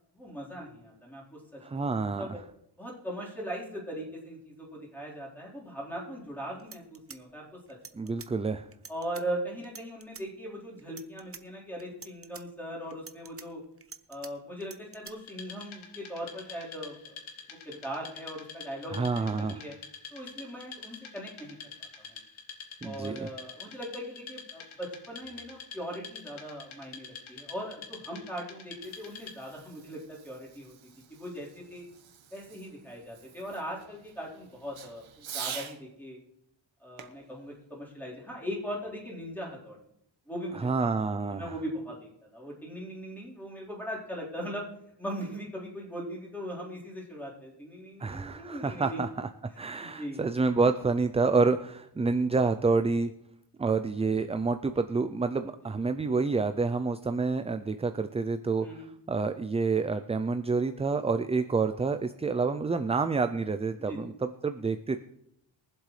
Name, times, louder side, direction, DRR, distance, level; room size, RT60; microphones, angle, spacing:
voice 1, 0.1-1.6 2.1-2.4 2.8-7.8 8.9-13.6 14.1-17.3 17.6-19.8 20.1-22.2 22.8-30.7 31.1-31.8 32.3-36.2 36.8-39.8 40.3-40.9 41.3-42.0 42.3-44.7 45.0-49.0 49.5-50.2 55.4-55.7 58.6-58.9 63.8-64.1, equal, 5° left, -5 dB, 4.1 m, -39 dB
voice 2, 1.6-2.3 7.9-8.7 18.9-19.6 22.8-23.3 40.6-41.5 48.0-49.3 49.6-53.1 53.6-58.7 59.1-65.0, right 4 dB, 15° right, 9 dB, 0.3 m, -28 dB
sound 1, 6.3-6.4 6.6-8.3 8.7-9.2 9.6-10.2 10.8-11.4 11.8-12.4 12.9-14.3 14.6-15.1, right 6 dB, 30° right, 0.7 m, -47 dB
Wood, 15.1-29.6, left 6 dB, 90° left, 2.2 m, -47 dB
Fireworks, 28.5-35.8 37.0-38.6, right 8 dB, 85° right, 1.4 m, -46 dB
23.0 x 7.7 x 3.2 m, 0.80 s
wide cardioid pair, 115°, 46 cm